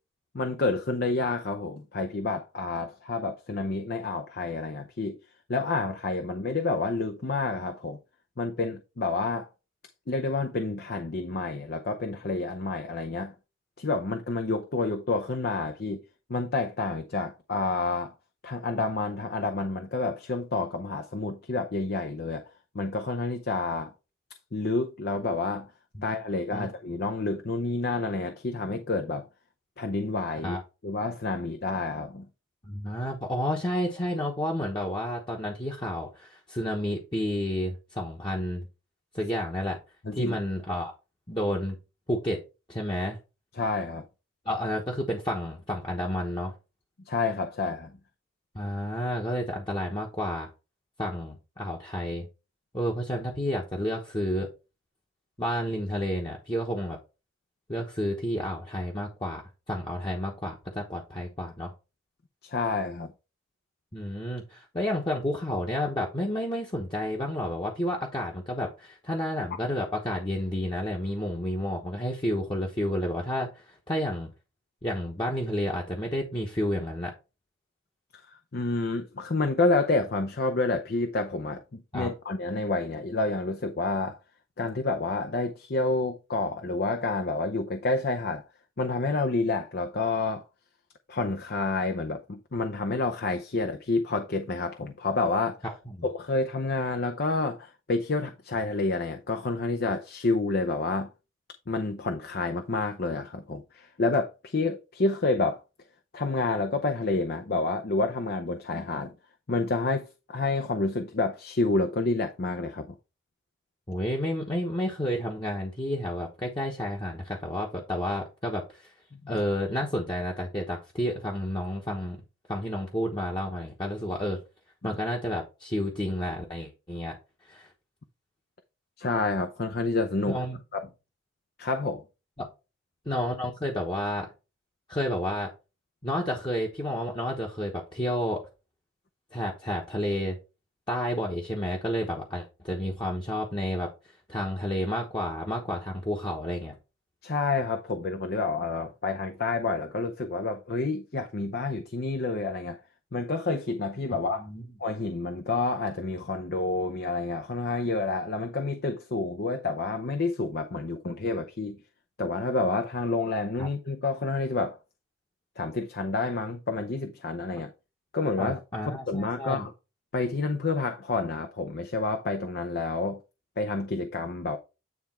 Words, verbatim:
มันเกิดขึ้นได้ยากครับผมภัยพิบัติอ่าถ้าแบบสึนามิในอ่าวไทยอะไรเงี้ยพี่แล้วอ่าวไทยมันไม่ได้แบบว่าลึกมากอะครับผมมันเป็นแบบว่าเรียกได้ว่ามันเป็นแผ่นดินใหม่แล้วก็เป็นทะเลอันใหม่อะไรเงี้ยที่แบบมันกำลังยกตัวยกตัวขึ้นมาพี่มันแตกต่างจากอ่าทางอันดามันทางอันดามันมันก็แบบเชื่อมต่อกับมหาสมุทรที่แบบใหญ่ๆเลยอะมันก็ค่อนข้างที่จะลึกแล้วแบบว่าใต้ทะเลก็อาจจะมีร่องลึกนู่นนี่นั่นอะไรเงี้ยที่ทำให้เกิดแบบ แผ่นดินไหวอ่า หรือว่าสึนามิได้ครับอ่าอ๋อใช่ใช่เนาะเพราะว่าเหมือนแบบว่าตอนนั้นที่ข่าวสึนามิปีสองพันสักอย่างนั่นแหละมันที่มันเอ่อโดนภูเก็ตใช่ไหมใช่ครับเอออันนั้นก็คือเป็นฝั่งฝั่งอันดามันเนาะใช่ครับใช่ครับอ่าก็เลยจะอันตรายมากกว่าฝั่งอ่าวไทยเออเพราะฉะนั้นถ้าพี่อยากจะเลือกซื้อบ้านริมทะเลเนี่ยพี่ก็คงแบบเลือกซื้อที่อ่าวไทยมากกว่าฝั่งอ่าวไทยมากกว่าก็จะปลอดภัยกว่าเนาะ ใช่ครับอืมแล้วอย่างฝั่งภูเขาเนี่ยแบบไม่ไม่ไม่สนใจบ้างหรอแบบว่าพี่ว่าอากาศมันก็แบบถ้าหน้าหนาวมันก็แบบอากาศเย็นดีนะแหละมีหมงมีหมอกมันก็ให้ฟิลคนละฟิลกันเลยแบบว่าถ้าถ้าอย่างอย่างบ้านริมทะเลอาจจะไม่ได้มีฟิลอย่างนั้นน่ะอืมคือมันก็แล้วแต่ความชอบด้วยแหละพี่แต่ผมอะในตอนครับเนี้ยในวัยเนี้ยเรายังรู้สึกว่าการที่แบบว่าได้เที่ยวเกาะหรือว่าการแบบว่าอยู่ใกล้ๆชายหาดมันทำให้เรารีแลกซ์แล้วก็ผ่อนคลายเหมือนแบบมันทำให้เราคลายเครียดอะพี่พอเก็ตไหมครับผมเพราะแบบว่าครับผมผมเคยทำงานแล้วก็ไปเที่ยวชายทะเลอะไรเงี้ยก็ค่อนข้างที่จะชิลเลยแบบว่ามันผ่อนคลายมากๆเลยอะครับผม แล้วแบบพี่พี่เคยแบบทำงานแล้วก็ไปทะเลไหมแบบว่าหรือว่าทำงานบนชายหาดมันจะให้ให้ความรู้สึกที่แบบชิลแล้วก็รีแลกซ์มากเลยครับผมโอ้ยไม่ไม่ไม่เคยทำงานที่แถวแบบใกล้ๆชายหาดนะครับแต่ว่าแบบแต่ว่าก็แบบเออน่าสนใจนะแต่แต่จากที่ฟังน้องฟังฟังที่น้องพูดมาเล่ามาเนี่ยก็รู้สึกว่าเออมันก็น่าจะแบบชิลจริงแหละอะไรอย่างเงี้ย ใช่ครับค่อนข้างที่จะสนุกน้องครับครับผมน้องน้องเคยแบบว่าเคยแบบว่าน้องอาจจะเคยพี่มองว่าน้องอาจจะเคยแบบเที่ยวแถบแถบทะเลใต้บ่อยใช่ไหมก็เลยแบบอาจจะมีความชอบในแบบทางทะเลมากกว่ามากกว่าทางภูเขาอะไรเงี้ยใช่ครับผมเป็นคนที่แบบเออไปทางใต้บ่อยแล้วก็รู้สึกว่าแบบเอ้ยอยากมีบ้านอยู่ที่นี่เลยอะไรเงี้ยมันก็เคยคิดนะพี่อืแบบว่ามหัวหินมันก็อาจจะมีคอนโดมีอะไรเงี้ยค่อนข้างเยอะแล้วแล้วมันก็มีตึกสูงด้วยแต่ว่าไม่ได้สูงแบบเหมือนอยู่กรุงเทพแบบพี่ แต่ว่าถ้าแบบว่าทางโรงแรมนู่นนี่นั่นก็ค่อนข้างที่จะแบบสามสิบชั้นได้มั้งประมาณยี่สิบชั้นอะไรเงี้ยก็เหมือนว่าอ่าอ่าคนส่วนใช่ใช่มากก็ไปที่นั่นเพื่อพักผ่อนนะผมไม่ใช่ว่าไปตรงนั้นแล้วไปทำกิจกรรมแบบ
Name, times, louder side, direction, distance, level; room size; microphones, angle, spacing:
voice 1, 0.3-5.2 5.5-8.0 8.4-9.5 10.1-13.3 13.8-16.0 16.3-18.1 18.4-22.4 22.7-23.9 24.5-25.7 26.0-29.3 29.8-30.6 30.8-32.3 40.0-40.4 43.5-44.1 47.1-47.9 62.4-63.1 78.1-84.2 84.6-88.4 88.8-90.4 91.1-95.6 96.0-101.1 101.7-105.6 106.1-109.1 109.5-113.0 119.1-119.4 124.8-124.9 129.0-130.4 130.7-130.9 131.6-132.0 147.2-152.8 153.1-154.5 154.8-161.8 162.2-164.8 165.6-167.7 168.1-168.6 169.1-169.7 170.1-173.2 173.6-174.6, left 3 dB, 50° left, 0.6 m, -29 dB
voice 2, 32.6-38.6 39.1-39.8 40.1-40.9 41.3-41.8 42.1-42.4 42.7-43.2 44.4-46.5 48.5-50.5 51.0-52.3 52.7-54.5 55.4-57.0 57.7-59.4 59.7-61.7 63.9-74.3 74.8-77.1 81.9-82.1 95.6-96.1 113.9-118.9 119.3-122.2 122.5-124.4 124.8-127.2 127.4-127.7 130.3-130.6 132.4-132.5 133.0-134.3 134.9-135.5 136.0-138.5 139.3-140.4 140.9-143.9 144.3-146.7 154.4-154.6 163.6-163.7 168.4-169.7, left 1 dB, 20° left, 1.1 m, -30 dB
9.5 x 3.5 x 4.3 m
head